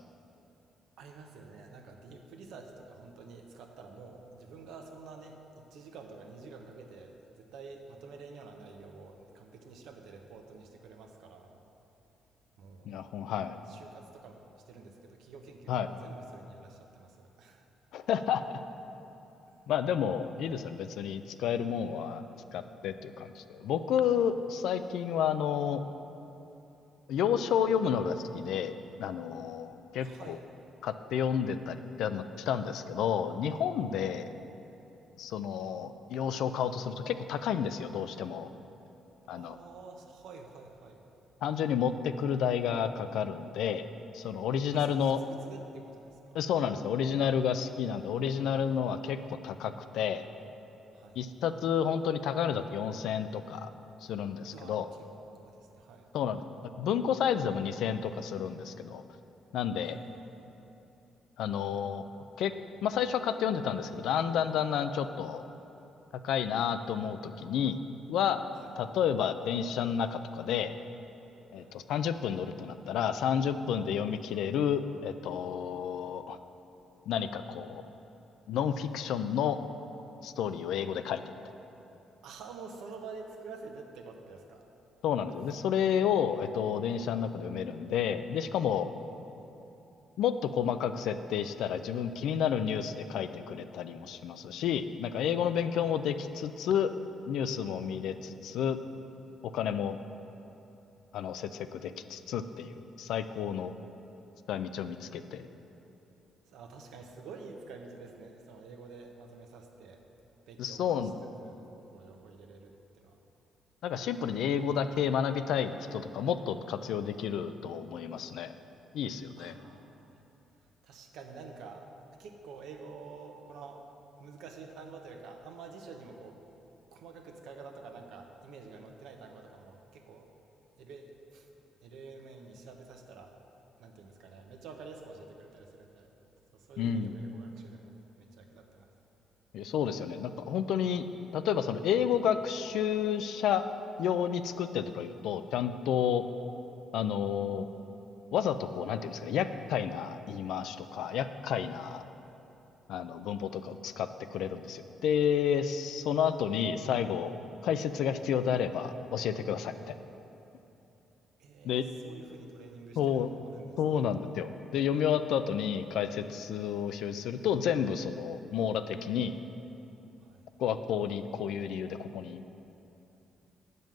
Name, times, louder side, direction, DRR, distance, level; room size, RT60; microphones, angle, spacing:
voice 1, 1.0-11.6 12.6-13.0 13.7-17.7 30.0-30.4 39.3-41.0 44.7-46.4 50.9-51.2 54.5-55.1 55.4-56.1 59.8-60.1 68.5-68.8 71.5-71.8 82.2-84.6 103.3-103.5 106.5-110.0 110.5-111.6 111.9-113.2 119.4-120.2 120.8-121.9 122.2-123.9 124.2-126.4 126.9-130.3 130.8-131.5 131.8-133.3 133.8-136.1 136.5-138.9 161.4-163.8 170.2-170.4, right 4 dB, 85° right, 3 dB, 0.8 m, -49 dB
voice 2, 12.8-13.6 15.7-15.9 17.9-18.6 19.7-22.2 22.5-25.8 27.1-30.4 30.8-34.3 35.2-38.5 39.3-39.6 41.4-43.9 44.1-45.2 46.3-50.2 51.2-53.7 54.0-54.9 56.1-56.4 56.8-59.0 59.5-60.0 61.4-62.5 62.8-65.4 66.2-67.8 68.1-68.4 68.8-70.8 71.5-76.4 77.1-77.8 78.5-79.6 80.2-81.4 85.0-88.9 90.2-96.9 97.3-98.8 99.5-100.0 101.1-103.7 104.5-105.5 110.6-111.2 113.8-118.5 118.9-119.6 136.8-137.1 139.5-141.1 141.3-143.6 144.0-146.2 146.9-147.7 148.3-152.0 152.9-157.4 157.6-159.9 161.6-161.8 163.0-163.3 163.8-169.4 170.6-172.4, left 8 dB, 80° left, 11 dB, 0.4 m, -31 dB
7.7 x 5.3 x 7.4 m, 2.9 s
cardioid pair, 90°, 0 cm